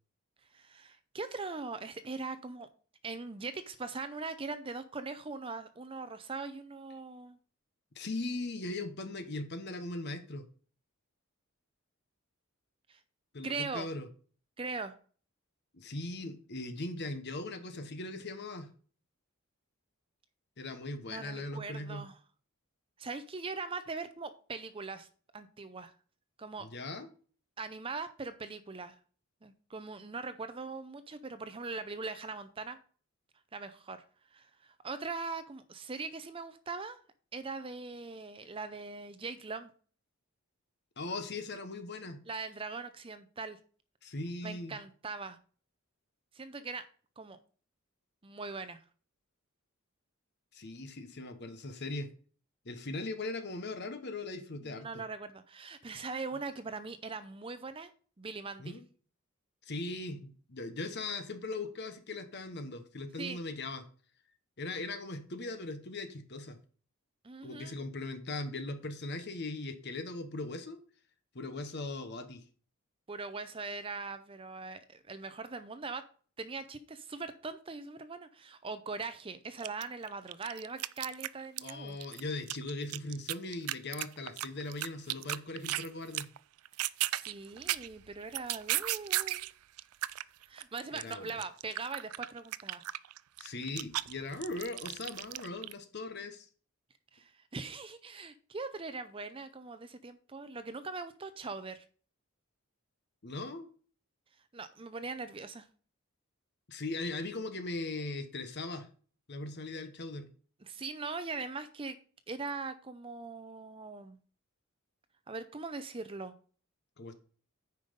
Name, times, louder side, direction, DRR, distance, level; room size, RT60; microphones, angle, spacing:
voice 1, 0.5-2.7 3.0-7.4 12.9-13.0 13.4-13.9 14.6-14.9 21.1-22.2 23.0-25.1 25.3-25.9 26.4-26.7 27.6-29.0 29.4-32.8 33.5-34.0 34.3-37.0 37.3-39.7 42.3-43.6 44.4-45.4 46.3-46.8 47.2-47.4 48.2-48.8 54.6-57.9 58.2-58.8 63.2-63.4 67.2-67.8 73.1-76.0 76.4-82.0 87.1-89.5 90.5-92.8 97.1-101.8 104.5-105.7 110.6-112.0 112.3-114.2 115.3-116.3, right 4 dB, 25° right, 11 dB, 0.6 m, -41 dB
voice 2, 7.9-10.4 13.3-14.1 15.7-18.7 20.6-22.0 26.6-27.1 41.0-42.2 44.0-44.8 50.5-52.1 52.6-55.0 58.6-58.8 59.6-63.8 64.6-66.6 67.4-70.8 71.3-72.4 81.6-86.3 90.9-91.4 93.4-96.5 103.2-103.7 106.7-108.9 109.3-110.3 117.0-117.1, left 2 dB, 50° left, 9 dB, 1.0 m, -39 dB
sound 1, 79.2-79.3 79.6-81.7 82.0-85.9 86.1-86.4 86.7-89.5 89.8-95.7, right 15 dB, 90° right, 0.4 m, -35 dB
9.3 x 5.4 x 5.2 m, 0.42 s
head